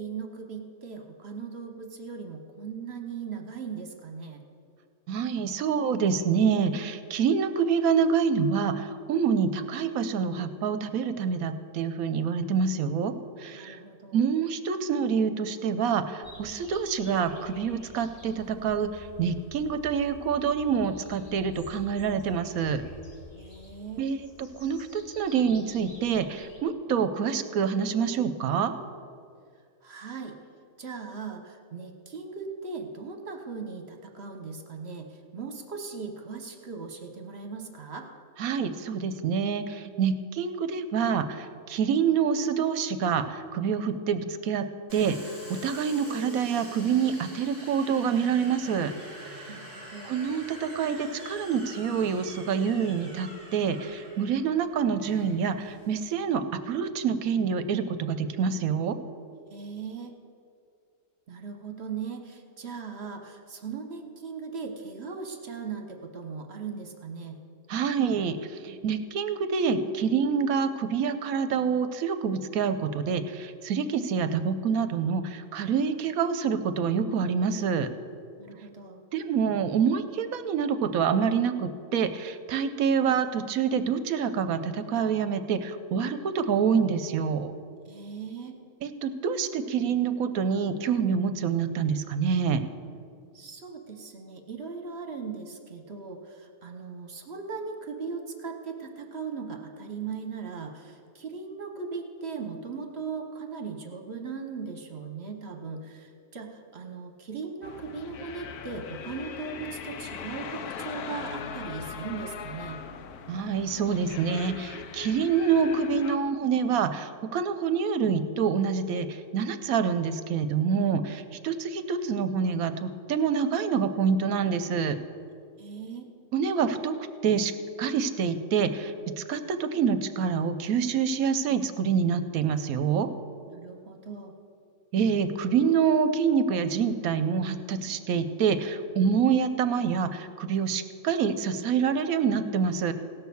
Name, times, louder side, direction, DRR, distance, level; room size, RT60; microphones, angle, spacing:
voice 1, 0.0-4.4 13.5-14.2 23.3-24.1 29.8-30.4 30.8-38.1 49.5-50.2 59.5-60.1 61.3-67.4 78.4-79.0 87.8-88.6 93.3-112.8 125.6-126.1 133.5-134.3, right 5 dB, 45° right, 4 dB, 1.2 m, -38 dB
voice 2, 5.1-13.1 13.4-13.8 14.1-22.8 24.0-24.2 24.5-28.7 38.4-44.6 44.9-45.2 45.5-48.9 49.3-49.5 50.0-59.0 67.7-68.4 68.6-77.9 79.1-87.5 88.8-92.6 113.3-124.9 126.3-127.0 127.2-127.5 127.8-133.1 134.9-142.9, right 6 dB, 70° right, 10 dB, 1.1 m, -26 dB
sound 1, 16.2-26.6, left 1 dB, 45° left, 2.5 m, -49 dB
Domestic sounds home sounds, 44.9-56.3, equal, 10° left, 3.5 m, -45 dB
sound 2, 107.6-116.2, left 7 dB, 75° left, 1.2 m, -40 dB
17.0 x 6.4 x 6.9 m, 2.3 s
omnidirectional pair, 1.6 m